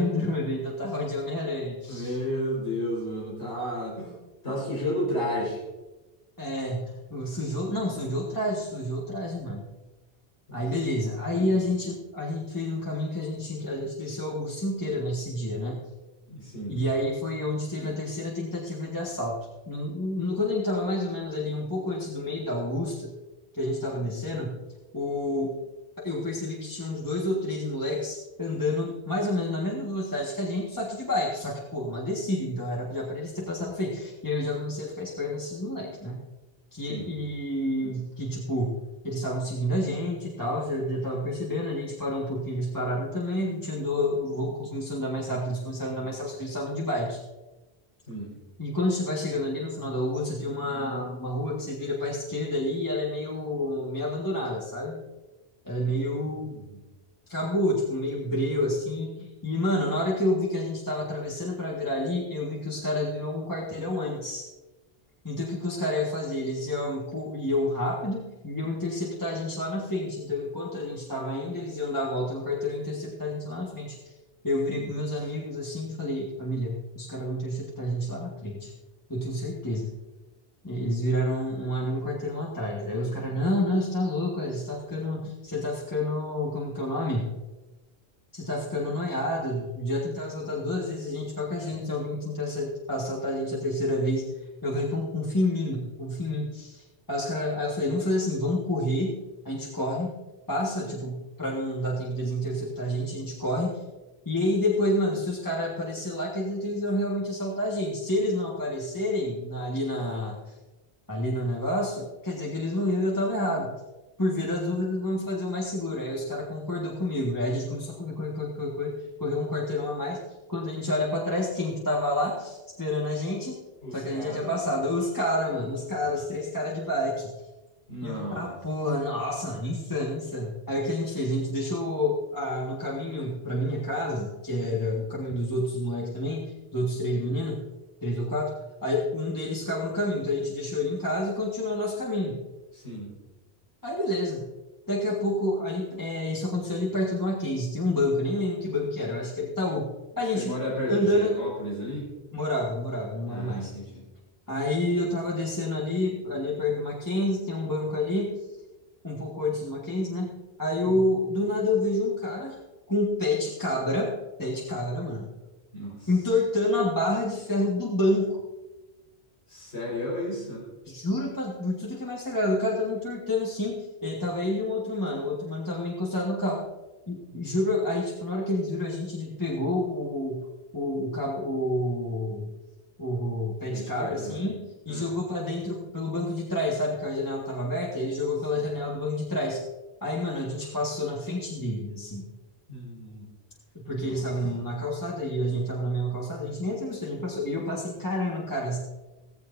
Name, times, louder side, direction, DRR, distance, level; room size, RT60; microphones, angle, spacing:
voice 1, 0.0-2.2 6.4-9.7 10.5-15.8 16.7-19.4 19.7-23.1 23.5-24.6 24.9-25.5 26.0-36.2 36.7-38.8 39.0-47.2 48.6-55.0 55.6-56.5 57.3-64.5 65.2-74.1 74.4-78.7 79.1-79.9 80.6-87.3 88.3-94.3 94.6-99.2 99.5-100.1 100.5-103.7 104.3-110.5 111.1-113.7 114.2-118.9 119.2-120.2 120.5-123.6 123.9-127.3 128.0-137.6 138.0-138.6 138.8-142.4 143.8-144.4 144.9-149.9 150.2-150.6 150.9-151.4 152.3-153.7 154.5-158.4 159.0-160.3 160.6-162.6 162.9-164.1 164.4-165.3 166.1-168.4 170.9-176.6 177.1-180.4 180.7-182.5 183.0-189.6 190.0-192.2 193.8-198.8, left 1 dB, 15° left, -4 dB, 1.8 m, -29 dB
voice 2, 1.9-4.1 4.4-5.6 10.5-10.6 11.4-11.6 16.3-16.7 17.8-17.9 36.9-37.1 37.8-37.9 48.1-48.3 56.5-56.8 74.7-74.9 123.8-124.6 127.9-128.5 134.6-134.9 142.7-143.1 150.3-152.1 153.3-154.0 160.8-161.0 165.7-166.1 169.5-170.6 177.3-177.4 183.7-184.3 184.9-185.1 188.5-188.7 192.7-193.2 194.0-194.2, left 1 dB, 85° left, -5 dB, 5.3 m, -33 dB
17.0 x 16.0 x 2.7 m, 1.1 s
omnidirectional pair, 1.1 m